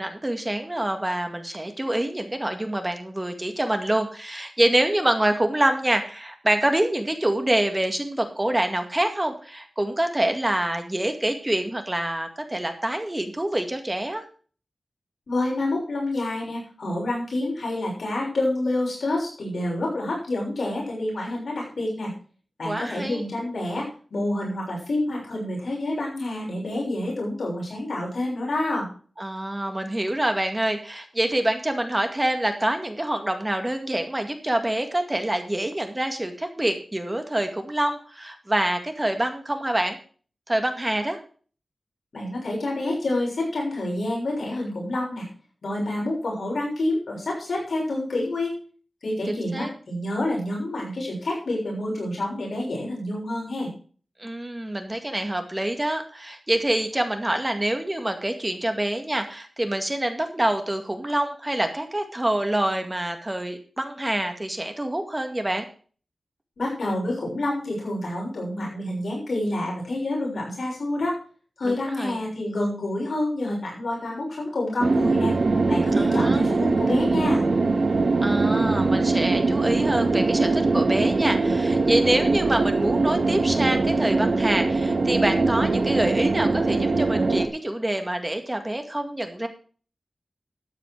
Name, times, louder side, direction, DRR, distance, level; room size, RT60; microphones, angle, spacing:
voice 1, 0.0-14.2 22.6-23.2 29.2-40.0 40.5-41.2 49.3-49.7 54.2-65.7 71.7-72.2 75.9-76.4 78.2-89.5, right 1 dB, 20° right, 6 dB, 2.0 m, -26 dB
voice 2, 15.3-22.1 22.6-28.9 42.1-45.3 45.6-48.6 49.0-53.7 66.6-71.2 71.6-75.3 75.7-77.4, left 1 dB, 75° left, -3 dB, 6.7 m, -28 dB
sound 1, 74.8-87.5, right 3 dB, 70° right, 2.0 m, -22 dB
13.0 x 8.7 x 4.8 m, 0.41 s
wide cardioid pair, 100°, 0 cm